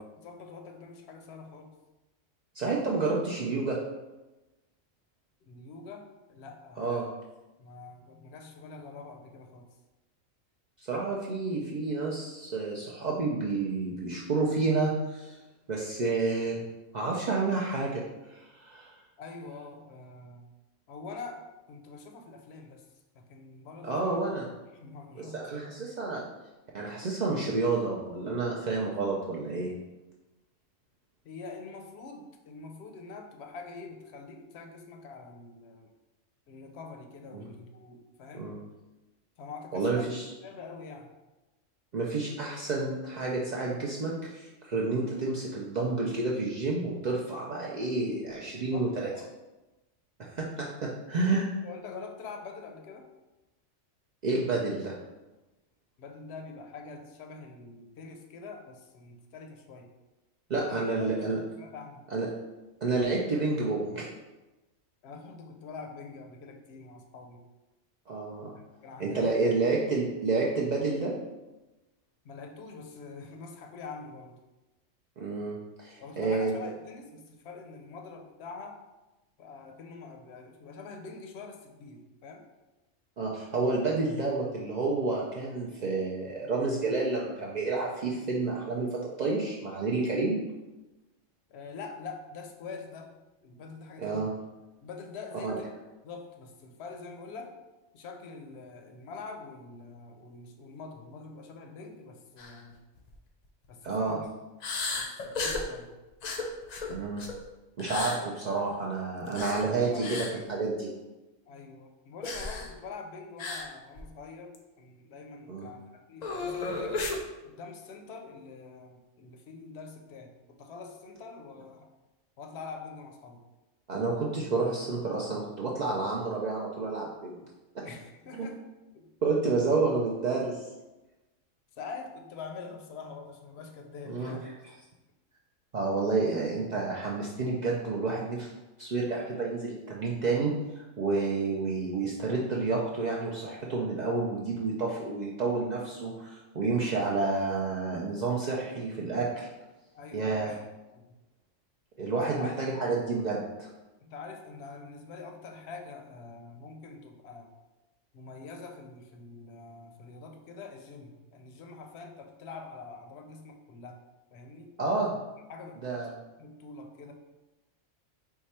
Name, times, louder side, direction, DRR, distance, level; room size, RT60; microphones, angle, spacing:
voice 1, 0.1-1.7 5.4-7.1 7.6-9.7 19.2-20.5 20.9-22.8 23.1-24.2 24.7-25.6 31.2-35.9 36.5-38.5 39.4-40.1 40.4-41.1 48.7-49.3 51.6-53.1 56.0-59.9 60.7-61.1 61.6-62.0 65.0-67.4 68.6-69.5 72.2-74.4 76.0-78.8 79.4-82.4 91.5-94.3 94.8-95.7 96.0-97.6 97.9-102.8 103.7-104.3 104.9-105.9 108.2-108.5 109.3-110.1 111.5-117.1 117.4-121.9 122.4-123.4 127.8-128.6 128.9-129.1 131.8-134.4 149.9-150.7 151.0-151.1 152.3-152.5 154.0-157.5 158.1-164.0 164.3-164.8 165.5-167.1, left 4 dB, 65° left, 4 dB, 0.7 m, -45 dB
voice 2, 2.5-3.8 6.8-7.1 10.8-15.4 15.7-16.6 16.9-19.0 23.8-24.5 25.2-26.2 26.7-29.7 37.3-37.4 38.3-38.6 39.7-40.3 41.9-49.1 50.3-51.5 54.2-55.0 60.5-61.4 62.1-62.3 62.8-64.1 68.1-68.5 69.0-71.1 75.2-76.5 83.2-90.4 94.0-94.3 95.4-95.6 103.8-104.2 106.9-107.2 107.8-108.2 108.4-110.9 115.5-115.7 123.9-127.4 127.7-127.8 128.4-128.5 129.2-130.6 134.1-134.3 135.7-138.5 138.8-149.5 150.1-150.6 152.0-153.7 164.8-165.1 165.8-166.1, right 3 dB, 75° right, -3 dB, 0.4 m, -30 dB
sound 1, 102.4-102.6 103.0-103.1 104.6-105.7 106.2-107.4 107.8-108.2 109.3-109.7 110.0-110.3 112.2-112.7 113.4-113.7 114.0-114.1 114.5-114.6 116.2-117.2, left 3 dB, 80° left, 0.3 m, -34 dB
4.7 x 2.3 x 4.2 m, 1.1 s
omnidirectional pair, 1.4 m